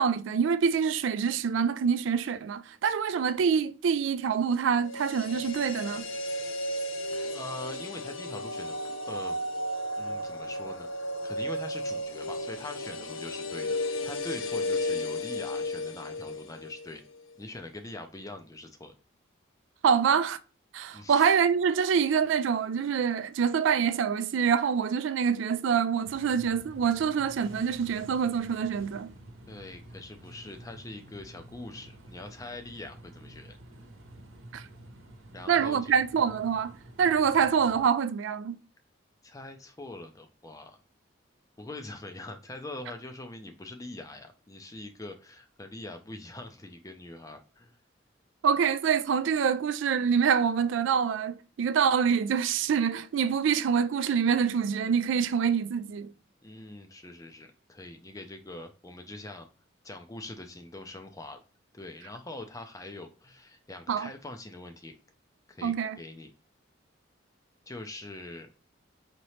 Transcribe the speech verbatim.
道理的，因为毕竟是水之时嘛，那肯定选水嘛。但是为什么第一第一条路他他选的就是对的呢？呃，因为他第一条路选的，呃，嗯，怎么说呢？可能因为他是主角吧，所以他选的路就是对的。他对错就是由莉亚选的哪一条路，那就是对的。你选的跟莉亚不一样，你就是错的。好吧，我还以为就是这是一个那种就是角色扮演小游戏，然后我就是那个角色，我做出的角色，我做出的选择就是角色会做出的选择。对，可是不是，它是一个小故事，你要猜莉亚会怎么选，然那如后就果猜错了的话，那如果猜错了的话会怎么样呢？猜错了的话不会怎么样，猜错的话就说明你不是莉亚呀，你是一个和莉亚不一样的一个女孩。OK，所以从这个故事里面，我们得到了一个道理，就是你不必成为故事里面的主角，你可以成为你自己。嗯，是是是，可以，你给这个我们这项讲故事的行动升华了。对，然后它还有两个好开放性的问题可以，OK，给你，就是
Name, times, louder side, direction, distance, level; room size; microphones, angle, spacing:
voice 1, 0.0-6.1 19.8-20.4 20.7-29.1 34.5-34.6 35.5-36.7 37.0-38.6 48.4-56.1 63.9-64.1 65.6-66.0, right 7 dB, 75° right, 0.3 m, -26 dB
sound 1, 4.8-16.9 17.2-17.3, left 1 dB, 90° left, 0.6 m, -34 dB
voice 2, 7.1-9.4 10.0-17.0 17.4-18.9 20.9-21.3 29.5-33.6 35.3-35.8 39.2-40.8 41.6-47.7 56.4-59.5 59.8-61.4 61.7-65.0 65.5-66.3 67.7-68.5, left 2 dB, 15° left, 0.5 m, -43 dB
sound 2, 26.0-37.9, right 1 dB, 90° right, 0.9 m, -50 dB
4.2 x 2.9 x 3.1 m
head